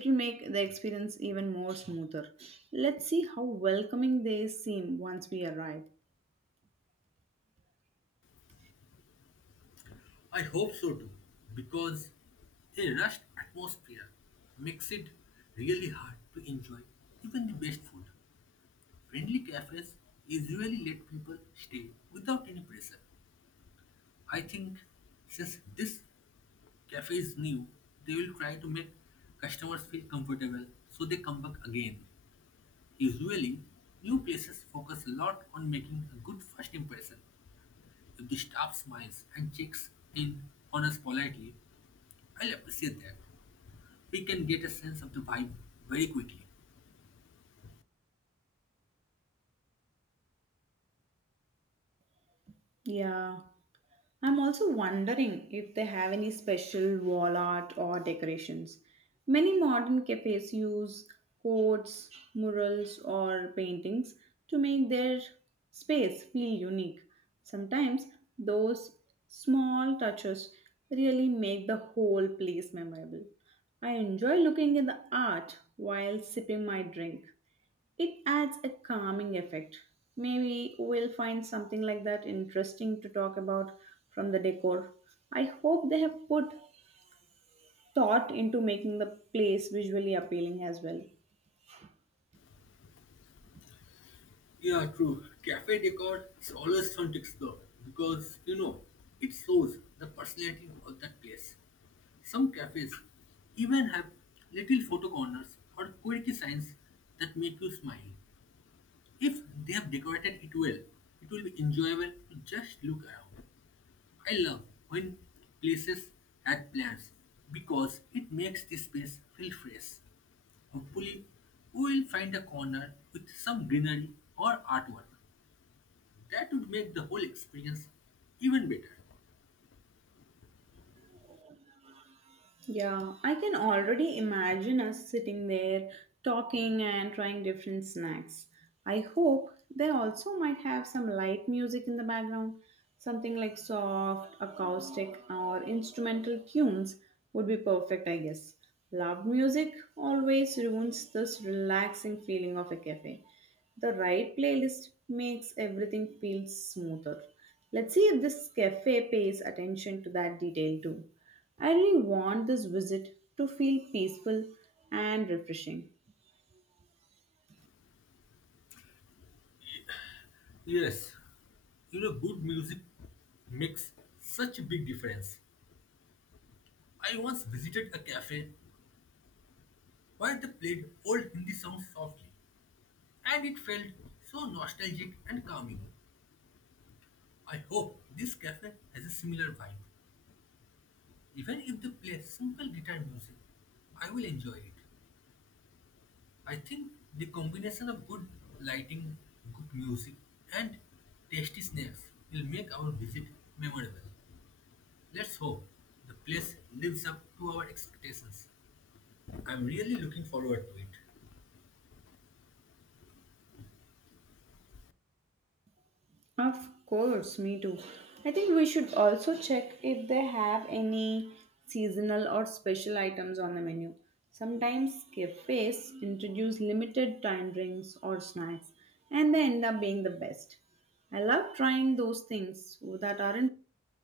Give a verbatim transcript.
It will make the experience even more smoother. Let's see how welcoming they seem once we arrive. I hope so too, because a rushed atmosphere makes it really hard to enjoy even the best food. Friendly cafes usually let people stay without any pressure. I think since this cafe is new, they will try to make customers feel comfortable so they come back again. Usually, new places focus a lot on making a good first impression. If the staff smiles and checks in on us politely, I'll appreciate that. We can get a sense of the vibe very quickly. Yeah. I'm also wondering if they have any special wall art or decorations. Many modern cafes use quotes, murals, or paintings to make their space feel unique. Sometimes those small touches really make the whole place memorable. I enjoy looking at the art while sipping my drink. It adds a calming effect. Maybe we'll find something like that interesting to talk about from the decor. I hope they have put thought into making the place visually appealing as well. Yeah, true. Cafe decor is always fun to explore because, you know, it shows the personality of that place. Some cafes even have little photo corners or quirky signs that make you smile. If they have decorated it well, it will be enjoyable to just look around. I love when places add plants because it makes the space feel fresh. Hopefully, we will find a corner with some greenery or artwork. That would make the whole experience even better. Yeah, I can already imagine us sitting there talking and trying different snacks. I hope they also might have some light music in the background. Something like soft, acoustic, or instrumental tunes would be perfect, I guess. Loud music always ruins this relaxing feeling of a cafe. The right playlist makes everything feel smoother. Let's see if this cafe pays attention to that detail too. I really want this visit to feel peaceful and refreshing. Yes, you know, good music makes such a big difference. I once visited a cafe where they played old Hindi songs softly, and it felt so nostalgic and calming. I hope this cafe has a similar vibe. Even if they play simple guitar music, I will enjoy it. I think the combination of good lighting, good music, and tasty snacks will make our visit memorable. Let's hope the place lives up to our expectations. I'm really looking forward to it. Of course, me too. I think we should also check if they have any seasonal or special items on the menu. Sometimes cafes introduce limited time drinks or snacks, and they end up being the best. I love trying those things that aren't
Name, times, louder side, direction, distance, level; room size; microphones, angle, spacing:
voice 1, 0.0-5.8 52.9-53.5 54.2-58.8 59.3-61.0 61.4-64.1 64.5-65.3 65.9-67.0 67.5-68.1 68.4-68.9 69.3-70.5 70.9-73.3 73.8-77.2 78.0-79.8 80.2-83.8 84.2-84.9 85.3-86.7 88.0-91.1 91.7-91.9 131.3-131.6 131.9-132.0 132.7-138.4 138.9-142.6 143.1-146.9 147.3-148.4 148.9-153.2 153.8-157.3 157.7-161.0 161.6-163.1 163.4-164.5 164.9-165.9 216.4-221.4 221.7-223.9 224.4-228.6 229.1-230.4 231.1-233.5, right 3 dB, 30° right, 0.4 m, -31 dB
voice 2, 10.3-11.2 11.5-12.1 12.7-14.1 14.6-15.1 15.6-16.9 17.2-18.0 19.1-19.9 20.3-23.0 24.3-24.8 25.3-26.0 26.9-27.7 28.0-28.9 29.4-32.1 33.0-33.7 34.0-37.2 38.2-39.9 40.1-40.4 40.7-41.6 42.4-43.4 43.8-46.5 47.6-47.7 92.8-92.9 93.6-98.8 99.2-101.5 102.2-103.0 103.5-104.1 104.5-106.7 107.2-108.2 109.2-110.8 111.2-113.4 114.2-114.6 114.9-115.1 115.6-116.1 116.4-117.1 117.5-120.0 120.7-121.2 121.7-125.1 126.3-127.9 128.4-129.0 168.7-168.9 169.6-171.3 171.9-173.1 173.5-173.9 174.2-175.4 177.0-178.5 180.2-182.3 183.2-185.9 187.5-189.8 191.3-193.4 193.9-194.7 196.5-199.2 199.4-200.2 200.5-200.8 201.3-204.4 205.1-205.6 206.0-208.4 209.3-211.3 211.9-212.2 213.5-213.7, left 5 dB, 70° left, 0.4 m, -36 dB
6.1 x 2.4 x 3.4 m
head